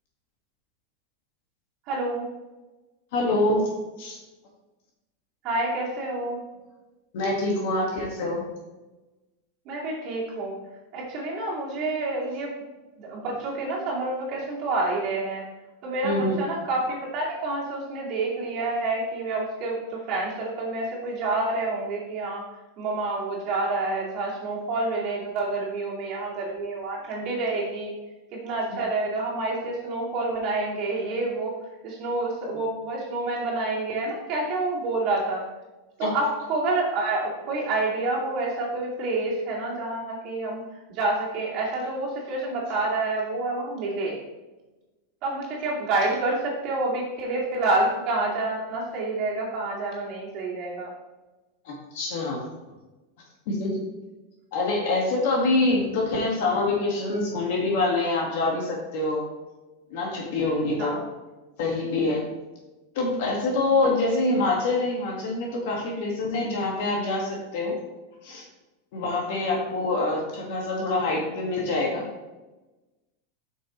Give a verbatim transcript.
Hello. Hello. हाय, कैसे हो? मैं ठीक हूँ, आप कैसे हो? मैं भी ठीक हूँ। एक्चुअली ना मुझे ये बच्चों के ना समर वेकेशन तो आ ही रहे हैं। तो मेरा हम्म। बच्चा ना काफी पता नहीं कहाँ से उसने देख लिया है कि या उसके जो फ्रेंड सर्कल में ऐसे कोई जा रहे होंगे कि हाँ ममा वो जा रहा है जहाँ स्नोफॉल मिलेगा, गर्मियों में यहाँ गर्मी है वहाँ ठंडी रहेगी, कितना अच्छा रहेगा, हम इसलिए स्नोफॉल बनाएंगे, ये वो स्नो वो, वो स्नोमैन बनाएंगे, है ना, क्या क्या वो बोल रहा था। तो आपको अगर आ, कोई आइडिया हो, ऐसा कोई प्लेस है ना जहाँ की हम जा सके, ऐसा जो वो सिचुएशन बता रहा है वो अब हम मिले, तो आप मुझे क्या गाइड कर सकते हो अभी के लिए फिलहाल कि कहाँ जाना सही रहेगा, कहाँ जाना नहीं सही रहेगा? अच्छा। अरे ऐसे तो अभी तो खैर समर वेकेशंस होने भी वाले हैं, आप जा भी सकते हो ना, छुट्टी होंगी तो हाँ। सही भी है। तो ऐसे तो जैसे हिमाचल है, हिमाचल में तो काफी प्लेसेस हैं जहाँ पे आप जा सकते हो। वहां पे आपको अच्छा खासा थोड़ा हाइट पे मिल जाएगा।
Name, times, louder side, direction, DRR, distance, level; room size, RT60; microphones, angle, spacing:
voice 1, 1.9-2.3 5.4-6.4 9.7-10.6 10.9-12.5 13.0-15.4 15.8-22.4 22.8-27.9 28.3-31.5 31.8-35.4 36.0-40.6 40.9-44.2 45.2-50.9 60.7-61.0, right 2 dB, 35° right, -5 dB, 2.4 m, -28 dB
voice 2, 3.1-3.7 4.0-4.2 7.1-8.4 16.0-16.4 36.0-36.1 51.6-52.4 53.5-53.7 54.5-59.2 59.9-61.0 61.6-62.2 62.9-67.8 68.2-68.4 68.9-72.0, left 2 dB, 55° left, -1 dB, 1.7 m, -25 dB
8.7 x 6.3 x 3.1 m, 1.1 s
supercardioid pair, 170°, 0 cm